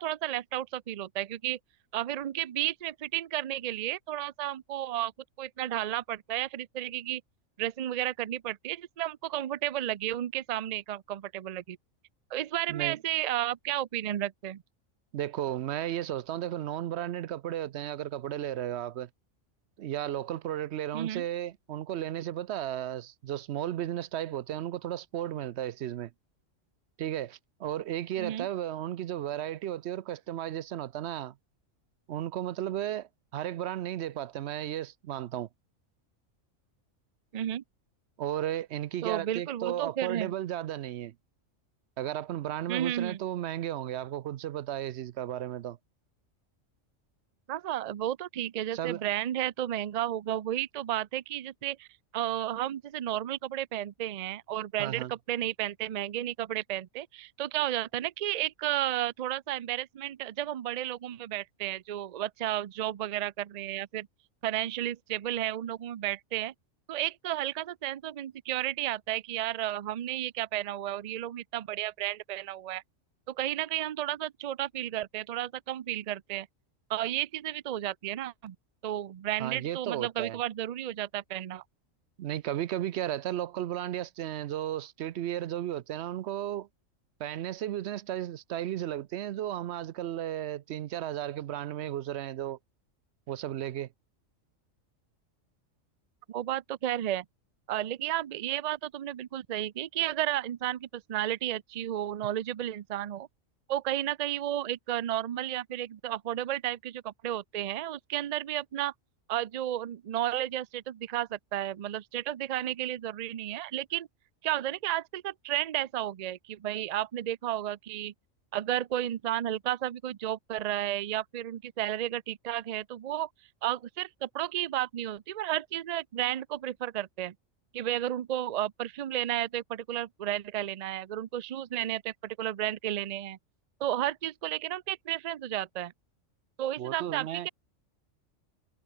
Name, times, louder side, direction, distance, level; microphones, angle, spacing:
voice 1, 0.0-1.6 1.9-5.1 5.4-7.2 7.6-11.8 12.3-14.6 20.9-21.2 28.2-28.5 37.3-37.6 39.0-40.3 42.7-43.2 47.5-51.9 52.1-64.1 64.4-66.5 66.9-72.8 73.3-76.5 76.9-78.6 78.8-81.6 96.3-97.2 97.7-103.3 103.7-108.9 109.3-114.1 114.4-118.1 118.5-123.3 123.6-127.3 127.7-133.4 133.8-135.9 136.6-137.5, right 13 dB, 85° right, 0.3 m, -32 dB
voice 2, 15.1-19.1 19.8-26.1 27.0-31.3 32.1-35.5 38.2-41.1 42.0-45.8 48.7-49.0 54.8-55.1 79.4-80.4 82.2-86.7 87.2-92.6 93.3-93.9 136.8-137.5, right 12 dB, 65° right, 0.8 m, -34 dB
omnidirectional pair, 1.3 m